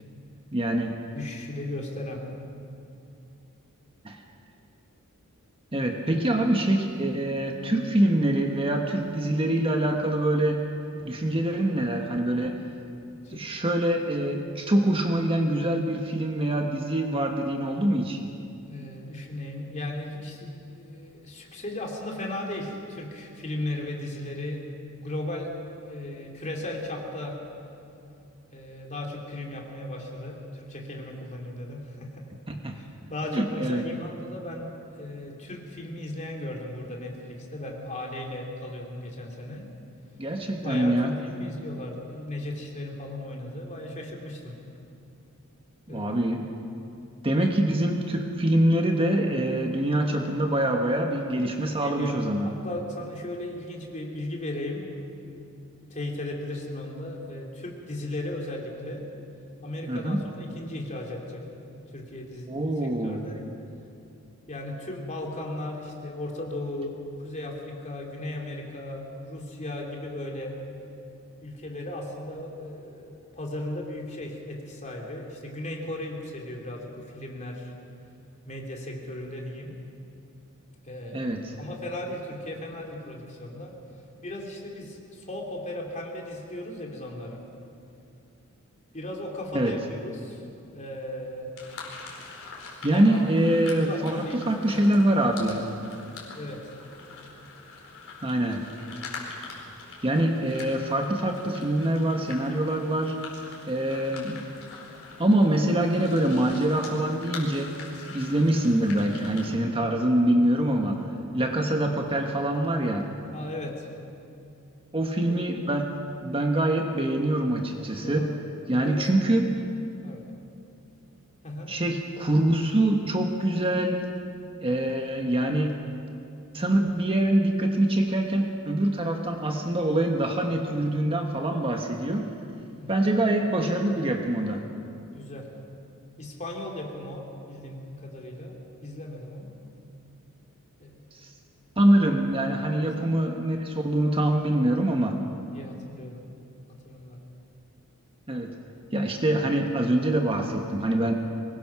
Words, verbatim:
Yani Düşüşü de gösteren. evet. Peki abi şey e, Türk filmleri veya Türk dizileriyle alakalı böyle düşüncelerin neler? Hani böyle şöyle e, çok hoşuma giden güzel bir film veya dizi var dediğin oldu mu hiç? Ee, düşüneyim. Yani işte, e, Sükseli aslında fena değil. Türk filmleri ve dizileri global, e, küresel çapta e, daha çok prim yapmaya başladı. Türkçe kelime kullanayım dedim. Daha çok mesela Evet. İrlanda'da ben e, Türk filmi izleyen gördüm burada Netflix'te. Ben aileyle kalıyordum geçen sene. Gerçekten mi Bayağı Türk ya? filmi izliyorlardı. Necdet İşler'in falan oynadığı. Bayağı şaşırmıştım. Abi E, demek ki bizim Türk filmleri de e, dünya çapında baya baya bir gelişme sağlamış o Geliyor. zaman. Hatta sana şöyle ilginç bir bilgi vereyim. Teyit edebilirsin onu da. Ee, Türk dizileri özellikle Hı Amerika'dan hı. sonra ikinci ihracatçı Türkiye dizi Oo. sektörde. Yani tüm Balkanlar, işte Orta Doğu, Kuzey Afrika, Güney Amerika, Rusya gibi böyle ülkeleri aslında e, pazarında büyük şey etki sahibi. İşte Güney Kore yükseliyor birazcık bu filmler, medya sektöründe diyeyim. Ee, Evet. Ama fena değil, Türkiye fena değil prodüksiyonda. Biraz işte biz soap opera, pembe dizi diyoruz ya biz onlara. Biraz o kafada Evet. yapıyoruz. Ee, Yani e, Saçma farklı değişik. farklı şeyler var abi ya. Evet. Aynen. Yani e, farklı farklı filmler var, senaryolar var. E, ama mesela gene böyle macera falan deyince izlemişsindir belki. Hani senin tarzın bilmiyorum ama La Casa de Papel falan var ya. Aa, evet. O filmi ben ben gayet beğeniyorum açıkçası. Yani çünkü Evet. Aha. şey kurgusu çok güzel. E, yani insanın bir yerin dikkatini çekerken öbür taraftan aslında olayın daha net yürüdüğünden falan bahsediyor. Bence gayet başarılı bir yapım o da. Güzel. İspanyol yapımı o bildiğim kadarıyla. İzlemedim ama. E, Sanırım yani hani yapımı neresi olduğunu tam bilmiyorum ama diye hatırlıyorum. Hatırlamıyorum. evet. Ya işte hani az önce de bahsettim. Hani ben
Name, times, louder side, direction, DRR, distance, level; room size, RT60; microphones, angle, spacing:
voice 1, 0.5-1.0 4.0-4.2 5.7-10.6 11.0-12.6 13.3-18.2 32.5-32.8 33.3-33.9 40.2-41.1 45.9-46.5 47.2-52.5 59.9-60.2 62.5-63.3 81.1-81.5 89.5-89.8 92.8-95.7 98.2-98.7 100.0-103.2 103.7-104.4 105.2-107.7 108.1-111.0 111.3-113.1 114.9-115.8 116.2-118.3 118.7-119.5 121.7-124.1 124.6-125.8 126.5-132.3 132.9-134.6 141.8-145.2 148.3-148.5 148.9-151.1, right 1 dB, 25° right, 3 dB, 1.4 m, -24 dB
voice 2, 1.1-2.2 13.3-13.4 18.7-24.6 25.0-27.4 28.5-32.2 32.7-39.7 40.6-44.5 45.9-46.3 47.4-47.5 51.8-52.1 52.4-54.9 55.3-59.0 59.6-61.4 61.9-62.7 63.0-63.4 64.5-70.6 71.4-77.7 78.4-79.7 80.8-83.7 84.2-87.4 88.9-90.4 90.7-91.6 92.9-93.2 93.6-94.8 96.3-96.7 110.4-110.5 113.3-113.9 115.3-115.4 118.0-118.4 118.7-119.1 120.0-120.2 121.4-121.7 132.8-133.1 135.1-135.5 136.2-138.5 138.8-139.5 140.8-141.0 142.7-142.9 144.6-144.8 145.5-146.2 146.7-147.2, left 1 dB, 35° left, -1 dB, 3.4 m, -36 dB
sound 1, 91.6-109.5, left 4 dB, 65° left, 4.6 m, -43 dB
24.0 x 20.5 x 6.0 m, 2.6 s
head